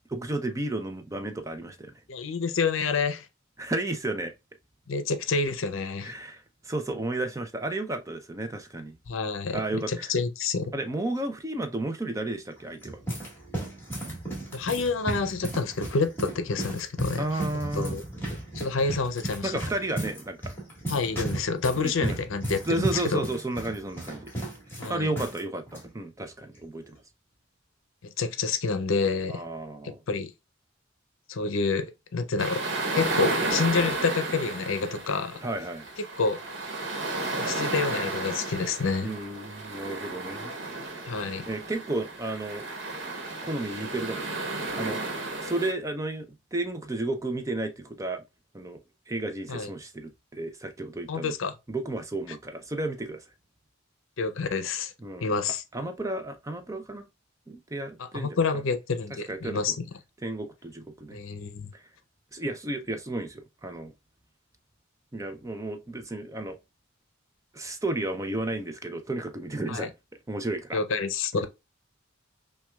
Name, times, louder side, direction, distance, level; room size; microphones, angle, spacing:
voice 1, 0.1-1.9 3.6-4.3 6.0-9.0 9.5-10.1 10.7-13.0 17.2-18.0 19.4-20.5 21.8-22.2 22.7-24.3 24.9-27.0 29.3-30.0 33.8-33.9 35.4-35.9 39.0-40.5 40.9-41.1 41.4-42.7 43.4-45.0 45.4-48.2 48.5-51.3 51.7-53.3 55.0-55.3 55.7-57.1 57.5-58.4 59.1-59.8 60.2-61.2 61.7-61.9 62.3-63.9 65.1-66.6 67.5-69.9 70.3-70.8, right 2 dB, 15° right, 0.4 m, -33 dB
voice 2, 2.1-3.3 4.9-6.1 9.1-9.6 9.9-10.7 14.5-17.3 17.7-18.0 18.5-19.5 20.9-23.2 24.8-25.1 28.0-29.4 29.8-30.3 31.3-32.6 32.9-35.4 36.2-36.4 37.4-39.1 41.1-41.5 49.5-49.7 51.1-51.5 54.2-54.9 55.2-55.6 58.0-59.9 61.1-61.7 69.7-69.9 70.7-71.5, left 4 dB, 75° left, 0.6 m, -28 dB
sound 1, 12.5-25.4 25.7-25.8 26.6-26.9, right 1 dB, 10° left, 1.6 m, -35 dB
sound 2, 32.4-45.7, right 2 dB, 65° right, 1.1 m, -33 dB
5.9 x 2.3 x 2.2 m
head